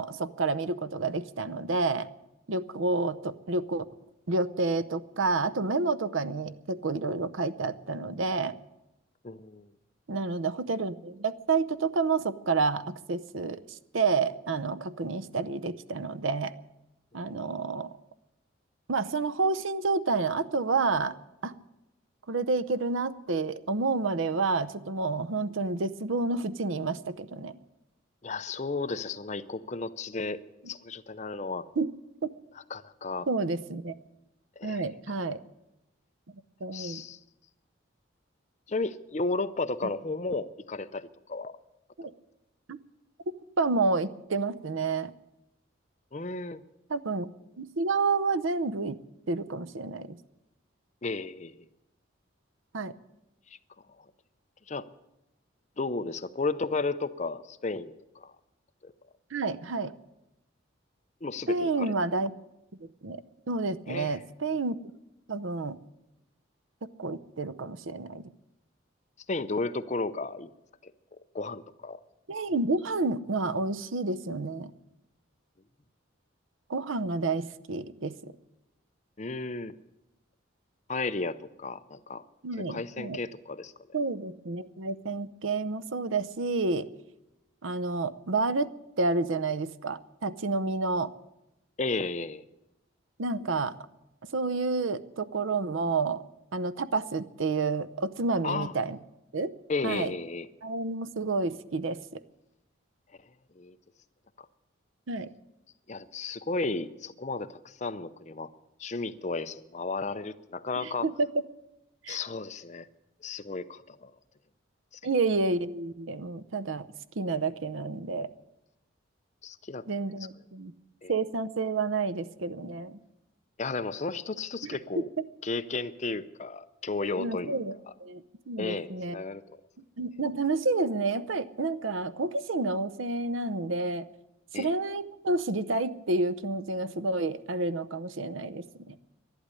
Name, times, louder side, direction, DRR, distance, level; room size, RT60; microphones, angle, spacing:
voice 1, 0.0-2.1 2.5-3.8 4.3-8.5 10.1-13.6 13.9-16.5 17.1-17.9 18.9-21.2 21.4-21.5 22.3-27.5 31.8-31.9 32.2-32.3 33.3-33.9 34.6-35.4 36.6-37.0 42.0-42.1 42.7-42.8 43.6-45.1 46.9-47.3 47.6-49.0 49.3-50.2 52.7-52.9 59.3-59.9 61.5-62.3 63.0-63.2 63.5-64.8 65.3-65.8 67.0-68.3 72.3-74.7 76.7-78.3 82.4-83.2 83.9-86.9 87.6-88.7 89.0-91.1 93.2-93.8 94.3-96.2 96.5-99.0 99.3-99.5 99.8-100.1 100.6-102.2 105.1-105.3 110.8-111.3 112.0-112.2 115.0-116.9 117.2-118.3 119.9-120.7 121.1-123.0 127.2-127.7 128.0-129.2 130.0-134.1 134.5-139.0, right 3 dB, 75° right, 15 dB, 0.7 m, -29 dB
voice 2, 9.2-9.7 28.2-30.4 30.6-31.7 32.7-33.3 34.6-34.9 36.7-37.2 38.7-41.6 46.1-46.6 51.0-51.6 54.7-54.9 55.8-58.3 58.8-58.9 61.2-61.9 63.9-64.2 69.3-70.5 70.8-70.9 71.3-72.0 79.2-79.7 80.9-82.2 82.7-83.7 91.8-92.5 98.4-98.7 99.7-100.5 103.6-103.8 105.9-108.5 108.8-111.1 112.1-112.9 113.2-114.1 119.4-119.8 121.0-121.1 123.6-125.1 125.4-127.5 128.6-129.4 134.5-134.7, left 3 dB, 35° left, 12 dB, 0.6 m, -33 dB
12.0 x 11.5 x 9.8 m, 0.91 s
head